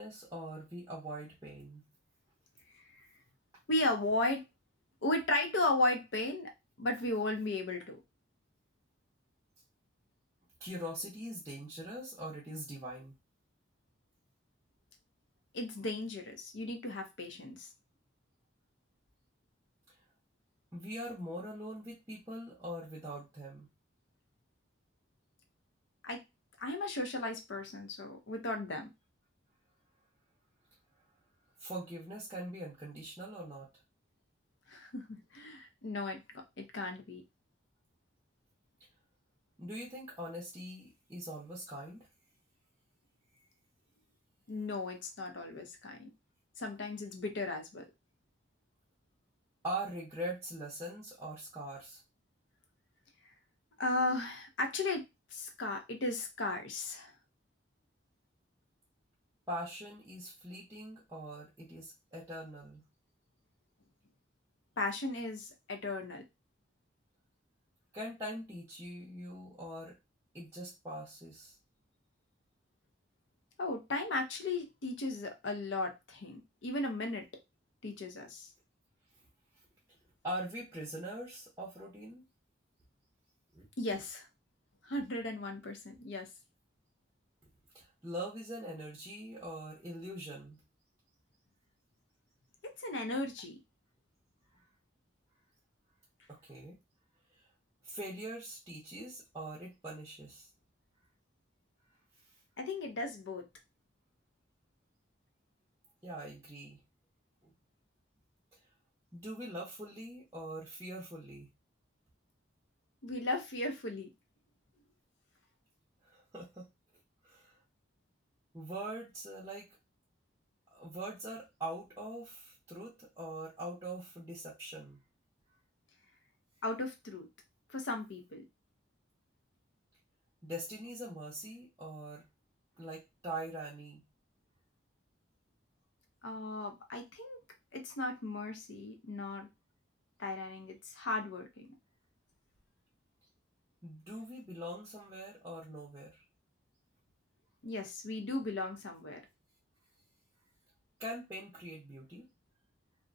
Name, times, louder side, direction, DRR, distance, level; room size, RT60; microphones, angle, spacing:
voice 1, 0.0-1.9 10.6-13.1 20.7-23.7 31.6-33.7 39.6-42.1 49.6-52.0 59.5-62.9 67.9-70.0 70.3-71.6 80.2-82.2 83.5-83.7 87.7-90.6 96.3-96.8 97.8-100.5 106.0-106.8 109.1-111.5 116.0-116.7 117.2-117.5 118.5-119.7 120.7-125.0 130.4-132.3 132.8-134.0 143.8-146.2 151.0-152.2, right 1 dB, 15° right, -5 dB, 0.6 m, -43 dB
voice 2, 3.7-4.4 5.0-6.5 6.8-8.0 15.5-17.7 26.0-26.2 26.6-28.9 34.7-36.2 36.6-37.2 44.5-46.1 46.6-47.8 53.8-55.0 55.3-57.1 64.8-66.2 73.6-77.2 77.8-78.5 83.8-84.3 84.8-86.3 92.6-93.6 102.6-103.4 113.0-114.1 126.6-127.3 127.7-128.4 136.2-137.4 137.7-139.5 140.2-141.7 147.6-149.2, left 2 dB, 75° left, 5 dB, 0.6 m, -36 dB
2.5 x 2.1 x 2.5 m, 0.23 s
head